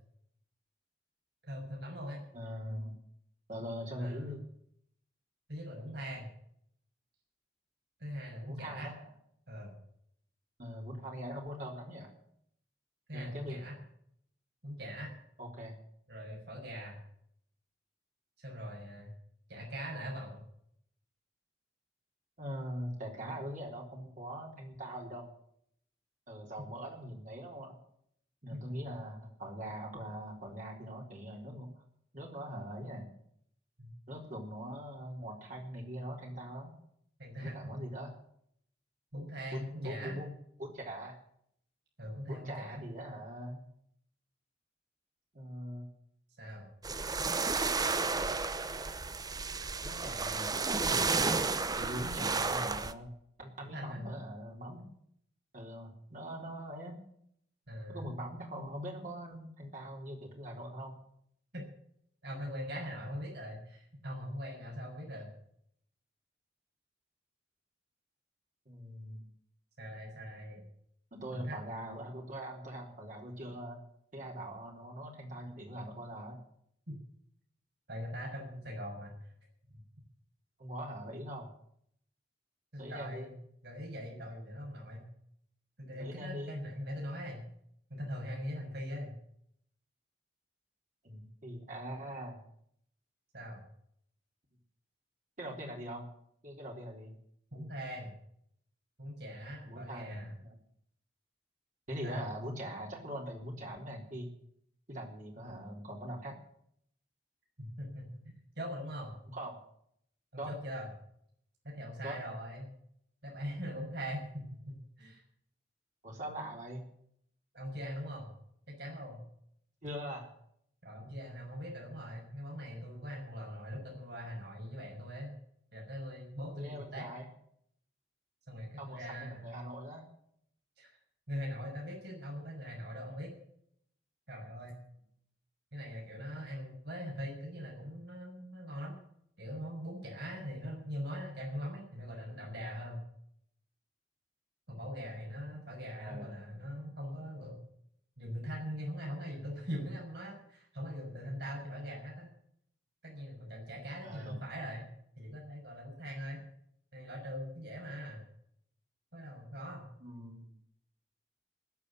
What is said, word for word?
thơm thơm lắm luôn ấy. À, rồi rồi cho nghĩ đi. Thứ nhất là bún thang, thứ hai là bún Bún than á. chả. Ờ, Ờ, bún than nghe nó không có thơm lắm nhỉ. thứ hai Ừ, là tiếp bún đi. chả. Bún chả, Ok. rồi phở gà, xong rồi à, chả cá lã vọng. Ờ, chả cá là tôi nghĩ là nó không có thanh tao gì đâu. Ờ, dầu mỡ nó nhìn thấy không ạ. Nên tôi nghĩ là phở gà, hoặc là phở gà thì nó kiểu như là nước nước nó hở ấy này, nước dùng nó ngọt thanh này kia, nó thanh tao lắm. Thanh Với cả tao. món gì nữa? Bún than, bún bún bún bún chả. bún, bún chả. Rồi bún Bún than bún chả chả. thì á hả? ờ, Sao? Chắc là bún chả hả? ăn ăn với Thanh hả? mắm nữa hả? Mắm. Ừ, nó nó ấy á, nó có À, mùi mắm, chắc không không biết nó có thanh tao như tiểu thư Hà Nội không. ông phải quen gái Hà Nội mới biết rồi, ông không quen à sao không biết được. Ừ. Sao đây, sao đây? Mà Thử tôi thách. phở gà tôi ăn, tôi, tôi ăn tôi ăn phở gà tôi chưa thấy ai bảo nó nó thanh tao như tiểu thư Hà Nội bao giờ ấy. Tại người ta trong Sài Gòn mà. Không có hả, gợi ý không? Gợi ý thêm đi. Rồi, gợi ý vậy rồi nữa ông nội. Tôi gợi ý Gợi ý cái đó, thêm đi. cái nãy nãy tôi nói ấy. Người ta thường hay ăn với hành phi ấy. Ừ. Thì à, Sao? cái đầu tiên là gì không? Cái cái đầu tiên là gì? Bún thang, bún chả, Bún phở thang à? gà. Thế thì À, hả, bún chả chắc luôn, tại vì bún chả với hành phi thì làm gì có hả, còn món nào khác chốt rồi đúng không? đúng không? Ông Chốt. chốt chưa? Thế thì ông sai Chốt. rồi. Đáp án là bún thang. Ủa sao lạ vậy? Ông chưa ăn đúng không? Chắc chắn luôn. Chưa. Rồi ông chưa ăn nào không biết rồi, đúng rồi, cái món này tôi có ăn một lần rồi lúc tôi qua Hà Nội với bạn tôi ấy. Rồi tới tôi bố tôi đi Ghê công vậy tác, trái. xong rồi cái Ông tôi còn sành hơn ra. cả người Hà Nội nữa. Người Hà Nội người ta biết chứ, ông không phải người Hà Nội đâu ông biết. Trời ơi, cái này là kiểu nó ăn với hành phi tất nhiên là cũng nó, nó ngon lắm. Kiểu món bún chả thì nó như ông nói, nó chả không lắm ấy thì nó gọi là nó đậm đà hơn. Còn phở gà thì nó phở gà nó gọi Ờ. là nó không có gọi- dùng từ thanh, nghe không ai không ai dùng từ dùng tiếng ông nói á. Không ai dùng từ thanh tao cho phở gà hết á. Tất nhiên là còn chọn chả cá tất nhiên là không Ờ. phải rồi, thì chỉ có thể gọi là bút thang thôi. Này loại trừ cũng dễ mà, có đâu mà khó. Ừ.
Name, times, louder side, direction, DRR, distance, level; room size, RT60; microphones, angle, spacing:
voice 1, 1.4-2.2 4.0-4.4 5.5-6.3 8.0-8.9 9.5-9.8 13.1-13.8 14.6-15.1 16.1-17.0 18.4-19.1 19.5-20.4 28.5-28.8 33.8-33.9 37.2-37.8 39.1-40.2 42.0-42.8 46.4-46.7 53.7-54.1 57.7-58.1 59.7-59.8 61.5-61.6 62.2-65.3 69.8-70.6 71.3-71.6 76.9-77.0 77.9-79.3 82.7-83.4 83.6-85.0 85.8-87.4 87.9-89.1 93.3-93.6 97.5-98.1 99.0-100.3 102.0-102.3 107.6-109.1 110.3-110.9 111.6-112.7 113.2-115.2 117.5-118.3 118.7-119.2 120.8-125.3 125.7-127.1 128.5-129.6 130.8-131.0 131.3-133.3 134.3-134.7 135.7-139.0 139.4-143.0 144.7-147.6 148.2-152.3 153.0-154.9 155.2-156.4 156.9-158.2 159.1-159.9, equal, 65° right, -1 dB, 6.4 m, -42 dB
voice 2, 2.3-3.0 3.5-4.4 8.5-9.1 10.6-12.1 13.1-13.6 15.4-15.8 22.4-25.3 26.3-27.8 28.4-31.7 32.1-33.1 34.1-36.7 37.4-38.1 39.5-40.3 40.6-41.2 42.3-43.6 45.3-45.9 49.8-51.1 51.7-53.1 53.4-54.9 55.5-57.0 57.9-61.0 68.7-69.3 71.1-73.8 74.1-76.4 80.6-81.5 82.8-83.3 86.0-86.6 91.0-92.4 95.4-96.1 96.4-97.1 99.7-100.6 101.9-104.3 104.9-106.4 109.3-109.6 110.4-110.5 112.0-112.2 116.0-116.8 119.8-120.3 126.5-127.3 128.8-130.0 145.9-146.4 154.0-154.4 160.0-160.5, equal, 45° right, -1 dB, 3.7 m, -42 dB
sound 1, 46.8-52.9, right 4 dB, 20° right, 0.8 m, -32 dB
20.0 x 7.1 x 9.6 m, 0.69 s
head